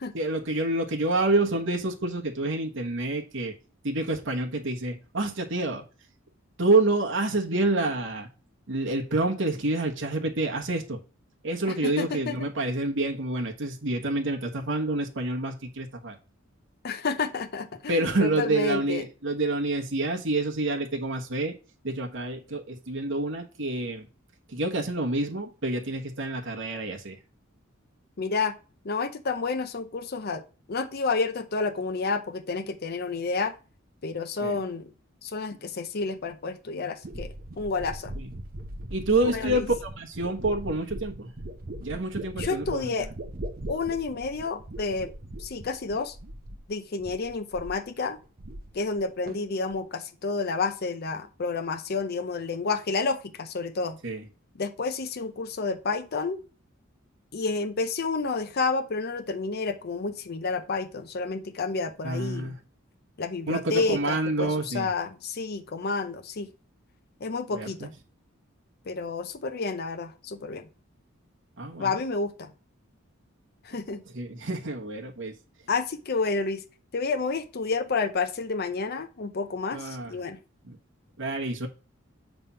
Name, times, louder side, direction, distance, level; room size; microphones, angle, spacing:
voice 1, 0.1-3.5 3.8-5.8 6.6-8.3 8.7-11.0 11.4-16.2 17.9-21.5 21.8-24.1 24.5-27.2 34.4-34.6 38.1-38.3 38.9-41.3 41.8-42.9 54.0-54.3 62.0-62.6 63.5-64.9 67.5-67.9 71.6-72.0 74.1-75.3 79.7-80.1 80.6-80.8 81.2-81.7, right 2 dB, 65° right, 1.2 m, -28 dB
voice 2, 11.8-12.4 16.8-19.0 28.2-28.6 28.8-30.4 30.7-33.6 34.0-34.9 35.2-38.1 39.1-39.7 42.4-43.1 43.7-45.1 45.4-46.2 46.7-48.2 48.7-54.0 54.6-56.4 57.3-62.5 63.2-66.5 67.2-67.9 68.9-70.7 71.8-72.5 73.6-74.0 75.7-76.6 76.9-80.4, left 4 dB, 50° left, 0.6 m, -30 dB
sound 1, 36.3-36.4 37.0-46.7 47.0-47.9 48.2-49.0 49.3-49.8, right 1 dB, 45° right, 0.7 m, -40 dB
7.1 x 3.4 x 5.5 m
head